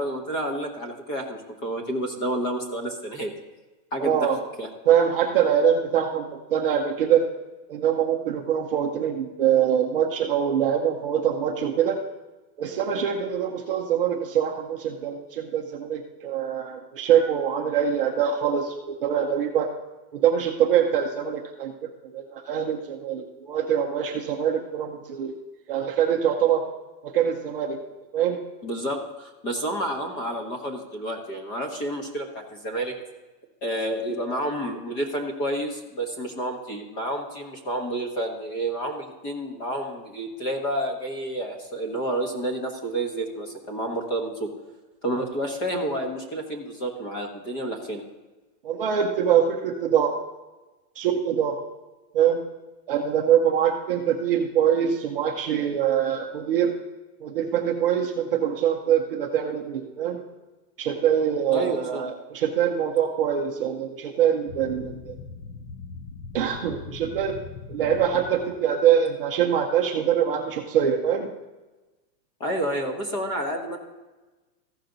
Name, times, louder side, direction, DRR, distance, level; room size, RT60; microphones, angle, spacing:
voice 1, 0.0-3.3 3.9-4.3 4.6-4.7 28.6-32.9 33.6-44.5 45.0-48.0 61.5-62.0 72.4-73.8, right 1 dB, 25° left, 3 dB, 1.1 m, -30 dB
voice 2, 4.0-4.4 4.9-7.3 7.7-12.0 12.6-19.7 20.1-25.3 25.7-26.6 27.0-27.8 28.1-28.4 48.6-50.2 51.0-51.6 52.1-52.4 52.9-56.7 57.2-60.2 60.8-65.2 66.3-67.4 67.7-71.3, right 9 dB, 35° right, 1 dB, 0.6 m, -24 dB
sound 1, 64.5-68.7, left 5 dB, 45° left, 0.6 m, -40 dB
14.5 x 5.8 x 3.8 m, 1.2 s
supercardioid pair, 175°, 48 cm